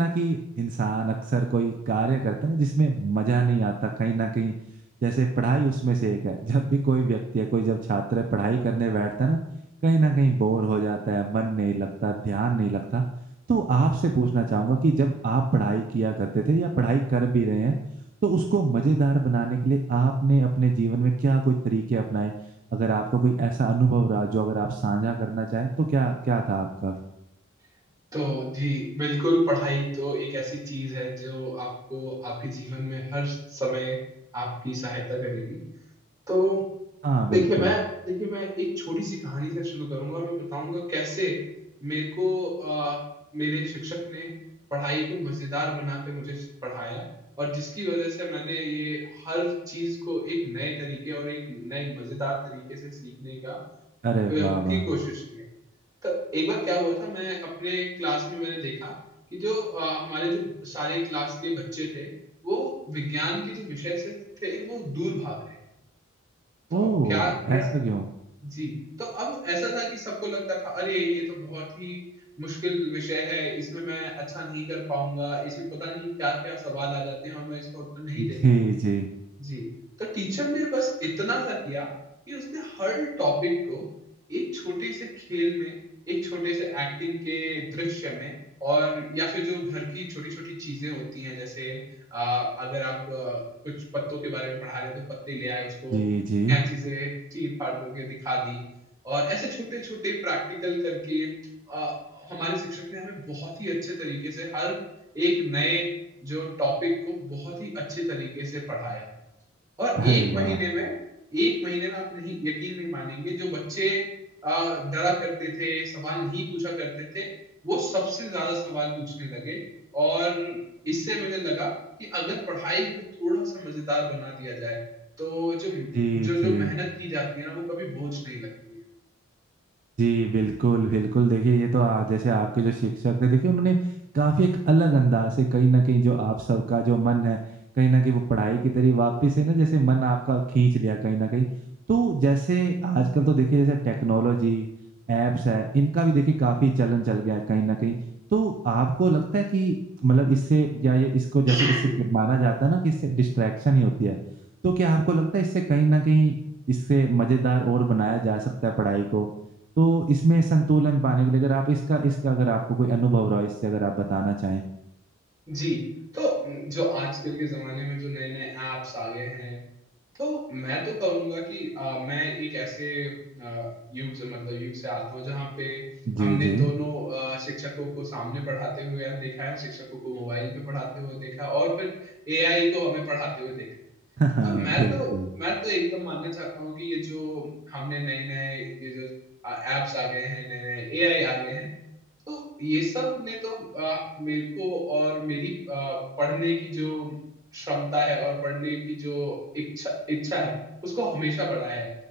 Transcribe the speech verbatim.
कि इंसान अक्सर कोई कार्य करता है जिसमें मज़ा नहीं आता कहीं न कहीं, जैसे पढ़ाई उसमें से एक है। जब भी कोई व्यक्ति है, कोई जब छात्र पढ़ाई करने बैठता है ना, कहीं न कहीं बोर हो जाता है, मन नहीं लगता, ध्यान नहीं लगता। तो आपसे पूछना चाहूँगा कि जब आप पढ़ाई किया करते थे या पढ़ाई कर भी रहे हैं, तो उसको मज़ेदार बनाने के लिए आपने अपने जीवन में क्या कोई तरीके अपनाए? अगर आपको कोई ऐसा अनुभव रहा जो अगर आप साझा करना चाहें, तो क्या क्या था आपका? तो जी, बिल्कुल पढ़ाई तो एक ऐसी चीज़ है जो आपको आपके जीवन में हर समय आपकी सहायता करेगी। तो हाँ, देखिए बिल्कुल। मैं देखिए मैं एक छोटी-सी कहानी से शुरू करूँगा और मैं बताऊँगा कैसे मेरे को अ, मेरे शिक्षक ने पढ़ाई को मज़ेदार बना के मुझे स पढ़ाया और जिसकी वज़ह से मैंने ये हर चीज़ को एक नए तरीके और एक नए मज़ेदार तरीके से सीखने का अरे अ, वाह, की वाह! कोशिश की। तो एक बार क्या हुआ था मैं अपने क्लास में मैंने देखा कि जो अ, हमारे जो सारे क्लास के बच्चे थे, वो विज्ञान के जो विषय से थे वो दूर भाग रहे थे। तो क्या ओह! क्या ऐसा क्यों? जी, तो अब ऐसा था कि सबको लगता था अरे! ये तो बहुत ही मुश्किल विषय है, इसमें मैं अच्छा नहीं कर पाऊँगा, इसमें पता नहीं क्या-क्या सवाल आ जाते हैं और मैं इसका उत्तर नहीं दे जी, पाऊँगा। जी। जी, तो टीचर ने बस इतना सा किया कि उसने हर टॉपिक को एक छोटे से खेल में, एक छोटे से एक्टिंग के दृश्य में और या फिर जो घर की छोटी-छोटी चीज़ें होती हैं जैसे अ, अगर आप अ, कुछ पत्तों के बारे में पढ़ा रहे हैं तो पत्ते ले आए उसको जी, जी। कैंची से चीर-फाड़ करके दिखा दी और ऐसे छोटे-छोटे प्रैक्टिकल करके अ, हमारे शिक्षक ने हमें बहुत ही अच्छे तरीके से हर एक नए जो टॉपिक को बहुत ही अच्छे तरीके से पढ़ाया। और अरे एक वाह! महीने में एक महीने में आप नहीं यकीन नहीं मानेंगे जो बच्चे अ, डरा करते थे, सवाल नहीं पूछा करते थे, वो सबसे ज़्यादा सवाल पूछने लगे और इससे मुझे लगा कि अगर पढ़ाई को थोड़ा-सा मज़ेदार बना दिया जाए, तो जो जी, जो जो जी। मेहनत की जाती है ना, वो कभी बोझ नहीं लगती है। जी, बिल्कुल, बिल्कुल। देखिए, ये तो अ, जैसे आपके जो शिक्षक थे, देखिए उन्होंने काफ़ी एक अलग अंदाज़ से कहीं न कहीं जो आप सबका जो मन है, कहीं न कहीं वो पढ़ाई की तरफ वापस से ना जैसे मन आपका खींच लिया कहीं न कहीं। तो जैसे आजकल तो देखिए जैसे टेक्नोलॉजी, ऐप्स है, इनका भी देखिए काफ़ी चलन चल गया है कहीं न कहीं। तो आपको लगता है कि मतलब इससे या ये इसको जैसे इससे माना जाता है ना कि इससे डिस्ट्रैक्शन ही होती है। तो क्या आपको लगता है इससे कहीं न कहीं इससे मज़ेदार और बनाया जा सकता है पढ़ाई को? तो इसमें संतुलन पाने के लिए अगर आप इसका इसका अगर आपको कोई अनुभव रहा हो इससे अगर आप बताना चाहें? जी, तो उम, जो आजकल के ज़माने में जो नए-नए ऐप्स आ गए हैं, तो मैं तो कहूँगा कि अ, मैं एक ऐसे अ, युग से मतलब युग से आता हूँ जहाँ पे जी, हमने जी। दोनों अ, शिक्षकों को सामने पढ़ाते हुए देखा है, शिक्षकों को मोबाइल पे पढ़ाते हुए देखा है और फिर एआई को हमें पढ़ाते हुए देखा है। तो हाँ, मैं तो बिल्कुल। मैं तो एकदम मानना चाहता हूँ कि ये जो हमने नए-नए ये जो अ, ऐप्स आ गए हैं, नए-नए एआई आ गए हैं, तो ये सब ने तो अ, मेरे को और मेरी अ, पढ़ने की जो क्षमता है और पढ़ने की जो इच्छा इच्छा है, उसको हमेशा बढ़ाया है।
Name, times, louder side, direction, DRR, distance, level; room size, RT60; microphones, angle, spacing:
voice 1, 0.0-4.5 5.0-9.4 9.8-13.1 13.5-17.8 18.2-22.3 22.7-27.0 37.0-37.7 54.0-54.8 66.7-68.1 78.2-79.1 95.9-96.6 110.0-110.6 125.9-126.7 130.0-133.8 134.1-137.4 137.8-141.5 141.9-144.7 145.1-148.0 148.3-149.8 150.0-154.2 154.6-156.4 156.7-159.3 159.8-164.6 176.1-176.7 184.2-185.3, right 4 dB, 40° right, 4 dB, 0.3 m, -23 dB
voice 2, 28.1-34.0 34.3-35.6 36.3-36.6 37.3-41.4 41.8-43.0 43.3-44.3 44.7-47.0 47.4-53.6 54.3-55.4 56.0-58.9 59.3-62.1 62.4-64.1 64.4-65.5 66.7-67.7 68.4-72.0 72.4-78.4 79.4-79.6 80.0-81.9 82.3-83.8 84.3-85.7 86.1-88.3 88.6-91.8 92.1-96.0 96.5-98.6 99.0-101.3 101.7-104.8 105.1-105.9 106.2-109.1 109.8-110.9 111.3-114.1 114.4-117.3 117.6-119.6 119.9-120.6 120.8-121.7 122.0-122.9 123.2-124.8 125.2-125.9 126.1-128.8 151.5-151.9 165.5-165.8 166.1-169.6 170.2-175.8 176.2-183.7 184.4-189.1 189.4-191.7 192.3-197.1 197.5-200.5 200.8-201.9, equal, 20° right, -3 dB, 1.7 m, -29 dB
6.7 x 6.6 x 2.2 m, 0.85 s
head